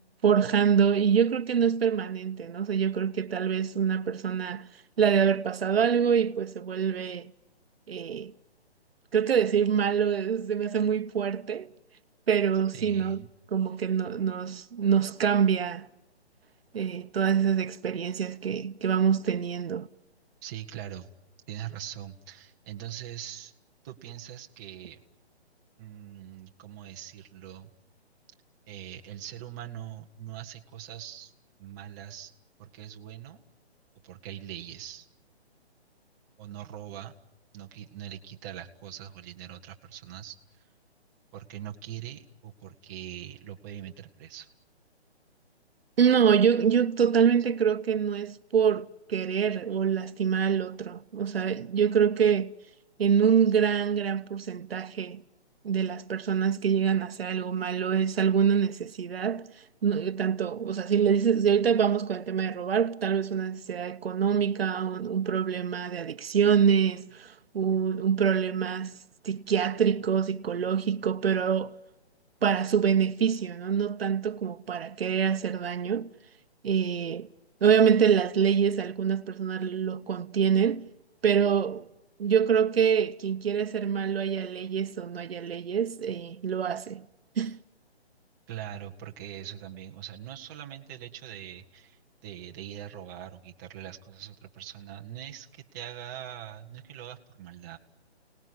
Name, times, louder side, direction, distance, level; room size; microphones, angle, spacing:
voice 1, 0.2-4.7 5.0-7.3 7.9-8.3 9.1-11.7 12.3-13.2 13.5-15.9 16.7-19.9 46.0-52.5 53.0-55.2 55.6-59.5 59.8-68.9 69.2-71.7 72.4-76.1 76.6-77.3 77.6-80.9 81.2-81.9 82.2-87.0 87.4-87.6, right 7 dB, 65° right, 1.0 m, -25 dB
voice 2, 12.7-13.3 20.4-21.1 21.5-23.5 23.8-25.0 25.8-27.7 28.7-31.3 31.6-32.3 32.6-33.4 34.0-35.1 36.4-37.1 37.5-40.7 41.3-44.5 88.5-97.8, right 11 dB, 15° right, 1.0 m, -42 dB
30.0 x 19.0 x 9.5 m
hypercardioid pair, 160°, 33 cm